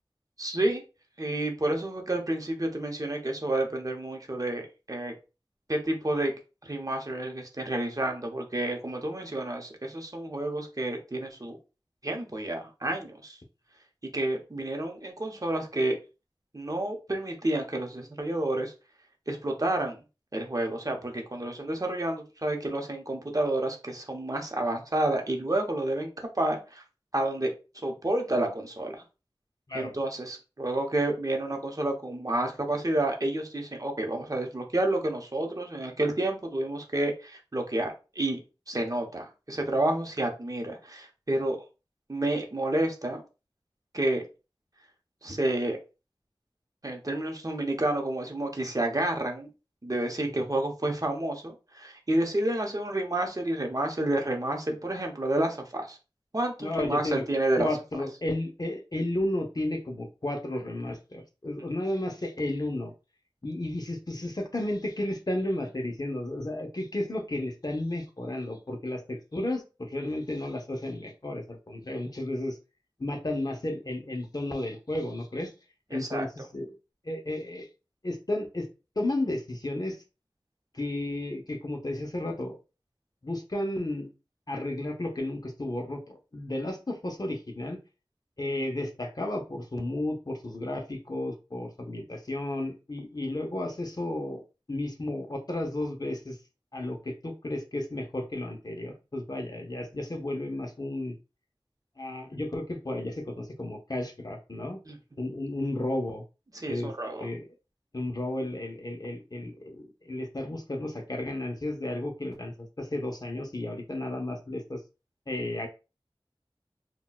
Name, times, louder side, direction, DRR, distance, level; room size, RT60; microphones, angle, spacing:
voice 1, 0.4-0.8 1.2-4.6 4.9-5.1 5.7-6.3 6.6-11.6 12.0-13.4 14.0-16.0 16.5-18.7 19.3-20.0 20.3-26.1 26.4-26.8 27.1-27.5 27.8-29.0 29.7-41.6 42.1-43.2 43.9-44.2 45.2-45.8 46.8-49.5 49.8-56.0 56.3-57.7 75.9-76.3 104.9-105.2 106.5-107.3, right 1 dB, 40° right, 2 dB, 0.7 m, -30 dB
voice 2, 56.6-57.2 57.6-62.9 63.4-72.6 73.0-75.5 75.9-76.7 77.0-77.7 78.0-78.7 79.0-80.0 80.7-82.6 83.2-84.1 84.5-87.8 88.4-94.4 94.7-96.4 96.7-101.2 102.0-104.8 105.2-106.2 106.7-106.9 107.2-107.5 107.9-114.8 115.3-115.7, left 1 dB, 45° left, 2 dB, 0.7 m, -33 dB
3.9 x 2.2 x 2.2 m, 0.30 s
wide cardioid pair, 45°, 9 cm